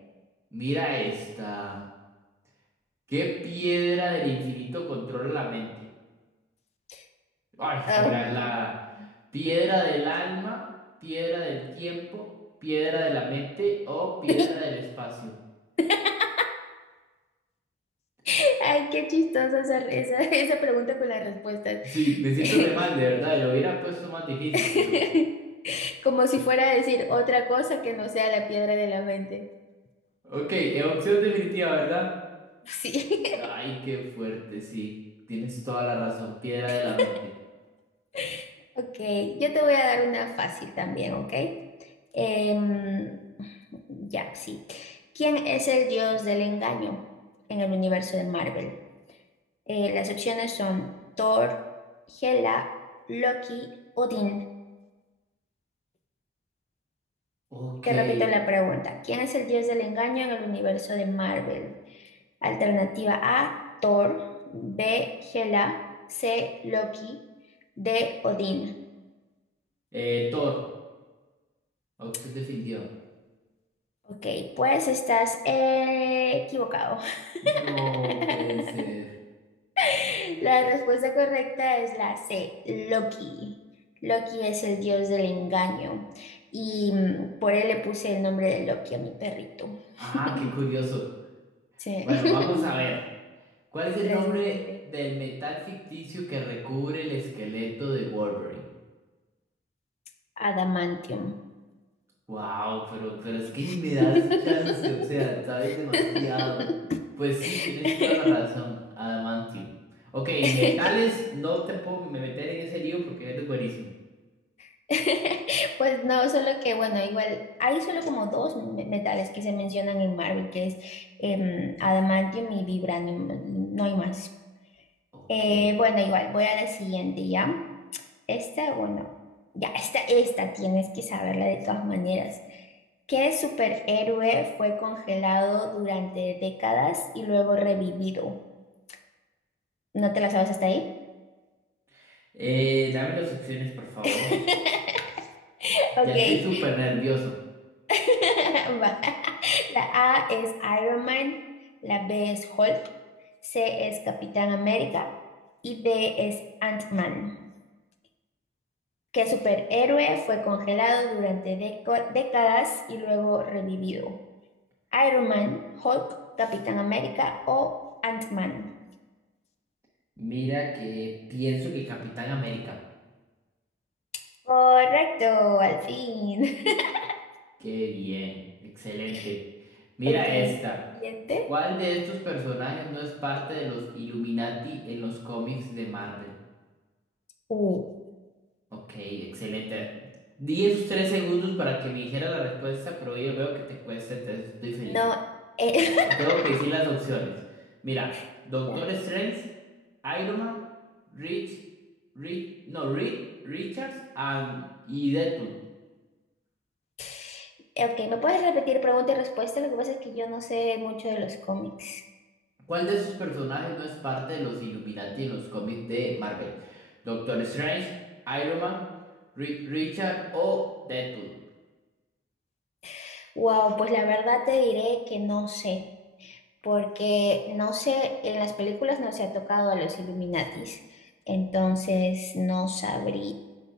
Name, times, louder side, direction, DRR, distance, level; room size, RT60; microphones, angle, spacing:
voice 1, 0.5-1.8 3.1-5.7 7.6-8.7 9.3-10.6 11.0-12.3 12.6-15.3 21.9-24.6 30.2-32.1 33.3-34.9 35.3-37.1 57.5-58.2 69.9-70.6 72.0-72.8 77.4-79.1 90.0-91.0 92.0-93.0 93.7-94.6 94.8-98.7 102.3-106.6 107.2-109.7 110.1-113.9 125.1-125.6 141.9-144.3 146.0-147.3 170.2-172.8 177.6-178.4 178.8-179.4 180.0-180.8 181.5-186.3 188.9-190.1 190.4-193.5 193.8-195.0 195.8-195.9 196.2-197.3 197.8-198.1 198.4-199.4 200.0-200.6 201.1-201.6 202.1-202.4 202.7-203.1 203.4-205.5 212.7-217.9 218.3-218.8 219.4-221.3, right 1 dB, 15° right, -5 dB, 1.1 m, -29 dB
voice 2, 7.9-8.5 14.3-14.5 15.8-16.5 18.3-22.0 22.4-22.7 24.5-25.3 25.6-29.5 32.7-33.4 37.0-37.1 38.1-38.5 38.8-41.5 42.1-43.6 43.9-47.0 47.5-48.7 49.7-50.9 51.2-51.5 52.1-52.7 53.1-53.7 54.0-54.4 57.9-61.7 62.4-63.5 63.8-65.8 66.2-67.2 67.8-68.7 74.1-77.7 78.0-78.4 79.8-83.5 84.0-90.5 91.8-92.7 94.0-94.8 100.4-101.4 103.6-103.8 104.0-105.3 105.7-107.0 107.4-108.4 110.4-110.7 114.6-124.3 125.3-127.6 127.9-128.0 128.3-129.1 129.5-132.6 133.1-138.4 139.9-140.9 144.0-145.3 145.6-146.7 147.9-151.4 151.8-152.8 153.5-155.1 155.6-157.3 159.1-164.2 164.9-166.0 166.4-167.7 168.0-168.7 174.5-177.2 179.1-179.3 180.1-180.5 181.0-181.5 187.5-187.9 194.9-195.2 195.6-196.2 198.7-198.8 207.0-207.5 207.8-212.0 222.8-225.8 226.2-226.4 226.6-230.8 231.3-233.3, left 3 dB, 35° left, 8 dB, 0.3 m, -26 dB
5.4 x 4.0 x 5.3 m, 1.2 s
head